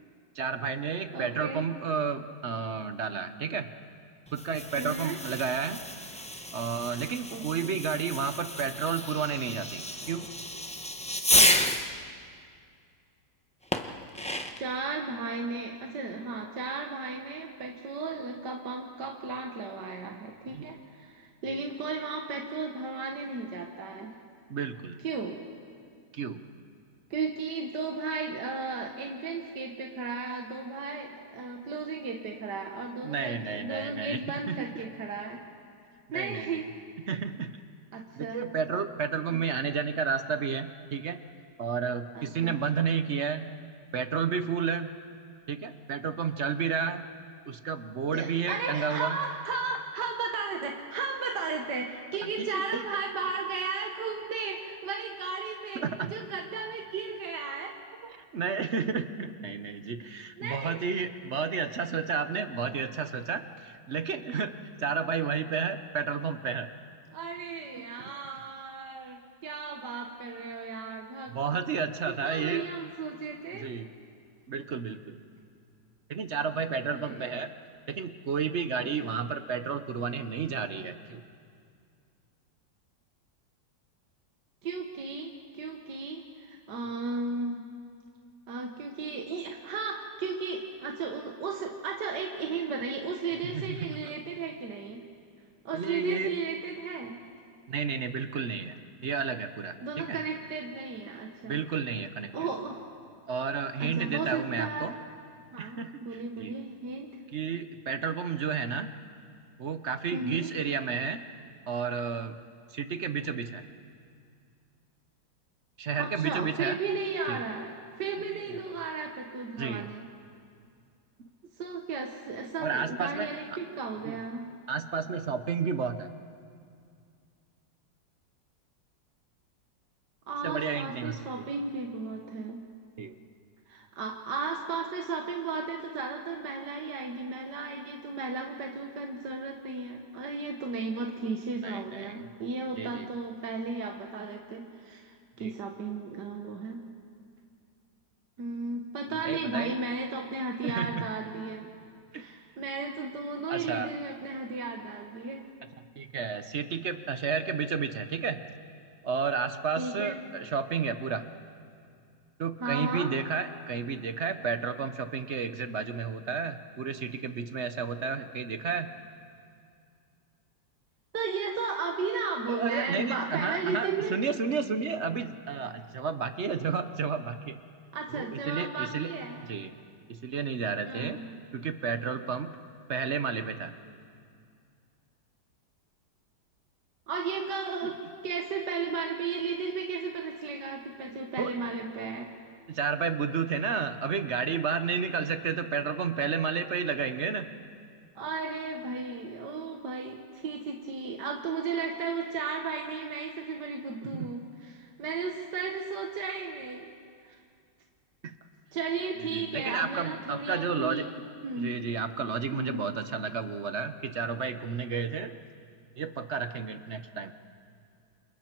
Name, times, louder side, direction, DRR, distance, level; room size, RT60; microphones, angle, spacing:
voice 1, 0.3-3.7 4.3-5.8 6.5-10.2 20.5-20.8 21.5-21.6 24.5-25.0 26.1-26.4 33.0-34.8 36.1-36.6 37.1-37.5 38.2-41.2 41.6-43.5 43.9-44.9 45.5-47.0 47.5-49.2 52.2-52.8 55.7-56.1 58.0-64.5 64.8-66.7 67.8-68.1 71.3-72.6 73.5-73.9 74.5-75.2 76.1-77.5 77.9-81.2 93.4-94.1 95.7-96.3 97.7-100.2 101.5-102.5 103.3-104.9 105.6-106.5 107.3-108.9 109.6-111.2 111.7-112.4 112.7-113.6 115.8-116.8 117.3-117.4 119.6-119.9 121.2-121.3 122.6-123.3 124.0-124.2 124.7-126.1 130.4-131.5 133.0-133.2 141.6-142.3 142.8-143.1 145.4-145.5 149.2-149.8 150.6-151.1 152.1-152.3 153.5-153.9 156.0-158.4 159.0-161.3 162.4-168.9 172.5-177.6 178.1-179.1 179.5-179.7 180.1-181.2 181.5-182.6 182.9-183.7 191.4-191.5 192.7-197.5 204.0-204.3 208.2-208.3 209.2-211.1 211.6-215.4 216.0-217.3, right 6 dB, 50° right, 10 dB, 0.9 m, -32 dB
voice 2, 1.1-1.6 4.8-5.2 7.3-7.8 14.5-24.2 25.0-25.4 27.1-35.4 36.1-36.7 37.9-38.4 39.3-39.4 42.1-42.6 48.1-55.8 56.1-57.7 60.4-60.8 67.1-71.3 72.3-73.7 76.9-77.3 79.0-79.1 84.6-87.6 88.5-95.0 95.7-97.2 99.8-101.6 102.3-102.8 103.8-105.0 105.5-107.1 110.1-110.5 116.0-120.1 121.6-124.5 130.3-132.6 133.7-146.8 148.4-151.7 152.1-155.4 159.8-160.2 162.6-163.1 171.1-174.2 177.9-179.4 180.8-181.2 187.1-188.0 188.2-192.3 198.2-206.9 207.2-207.4 208.7-211.7 212.5-212.9, right 4 dB, 65° right, 2 dB, 1.9 m, -35 dB
Fireworks, 4.3-11.9 13.7-14.7, left 1 dB, 5° left, 0.6 m, -30 dB
29.0 x 27.5 x 4.6 m, 2.3 s
omnidirectional pair, 2.0 m